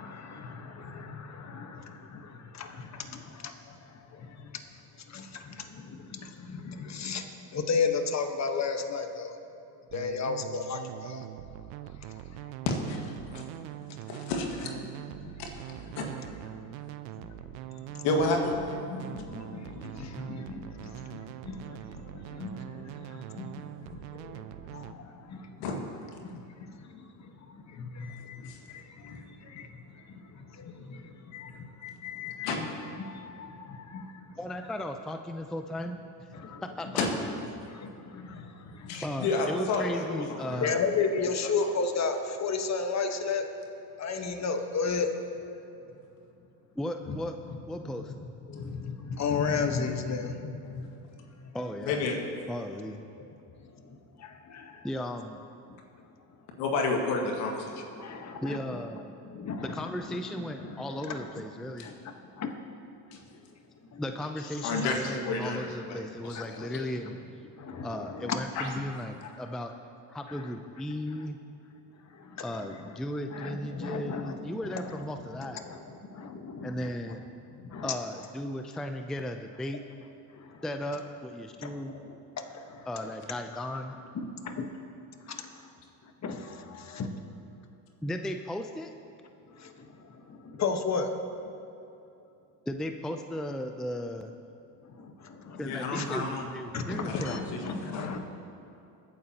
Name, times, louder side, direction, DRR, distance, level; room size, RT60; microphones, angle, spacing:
voice 1, 6.7-7.2 7.7-9.3 9.9-10.8 18.9-19.0 20.0-20.4 21.5-21.6 22.4-22.5 23.4-23.5 38.2-38.3 40.6-43.4 44.0-45.1 47.1-47.2 49.2-50.3 58.1-58.2 58.4-58.6 59.4-59.9 66.4-66.5 67.7-68.4 73.3-74.3 77.7-77.9 84.6-84.7 86.2-86.4 87.0-87.1 90.6-91.1 95.9-96.0 96.7-98.2, left 5 dB, 30° left, 5 dB, 1.4 m, -30 dB
sound 1, 9.9-24.9, right 13 dB, 80° right, 0.7 m, -43 dB
voice 2, 12.7-13.5 14.1-14.8 15.4-15.7 16.0-16.1 18.0-18.6 25.6-25.8 28.0-29.2 31.3-31.4 31.8-32.6 37.0-37.4 38.9-40.7 41.2-41.7 51.9-52.2 56.6-57.8 61.8-61.9 63.1-63.2 64.6-66.6 68.6-68.7 83.5-83.7 95.6-96.5 97.0-98.1, left 3 dB, 70° left, 1 dB, 2.0 m, -31 dB
voice 3, 34.4-36.0 36.6-37.1 39.0-40.8 46.8-47.4 47.7-48.1 51.5-52.0 52.5-53.0 54.8-55.4 58.4-59.1 59.6-61.9 64.0-67.2 67.8-69.8 70.1-71.4 72.4-75.6 76.6-77.2 77.8-79.8 80.6-82.0 82.9-84.0 88.0-88.9 92.7-94.3 95.6-97.5, left 1 dB, ahead, 6 dB, 0.5 m, -36 dB
21.5 x 9.7 x 3.0 m, 2.7 s
hypercardioid pair, 75°, 50 cm